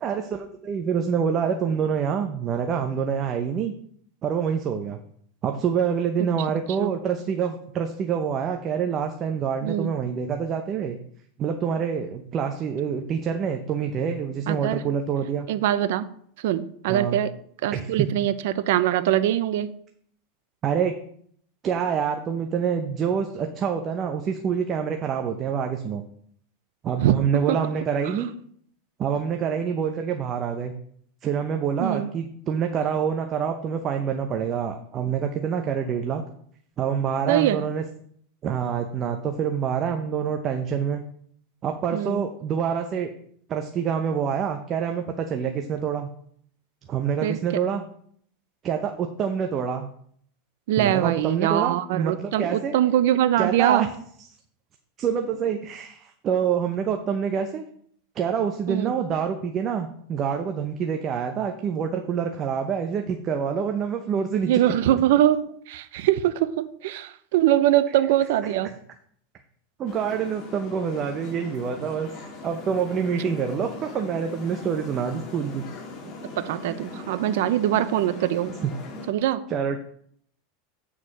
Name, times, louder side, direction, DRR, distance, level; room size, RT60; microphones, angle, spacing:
voice 1, 0.0-3.7 4.2-5.0 5.4-11.0 11.4-15.5 16.9-17.2 17.7-18.1 20.6-20.9 21.6-26.0 26.8-28.3 29.0-30.7 31.2-36.2 36.8-37.8 38.4-41.0 41.6-43.1 43.5-46.1 46.9-47.8 48.6-49.9 50.8-52.7 53.4-53.9 55.0-57.6 58.2-64.5 69.8-72.1 72.4-75.7 78.6-78.7 79.5-79.8, right 7 dB, 30° right, 5 dB, 0.7 m, -26 dB
voice 2, 14.5-14.8 15.5-16.0 16.4-17.3 17.6-19.7 27.0-27.1 27.5-27.6 31.8-32.1 37.3-37.6 41.9-42.2 47.2-47.4 50.7-53.9 58.7-58.9 64.4-68.7 76.4-78.6 79.1-79.4, right 12 dB, 70° right, 13 dB, 0.6 m, -22 dB
sound 1, 69.9-79.1, left 2 dB, 35° left, 2.0 m, -40 dB
8.4 x 4.8 x 6.0 m, 0.63 s
supercardioid pair, 145°, 0 cm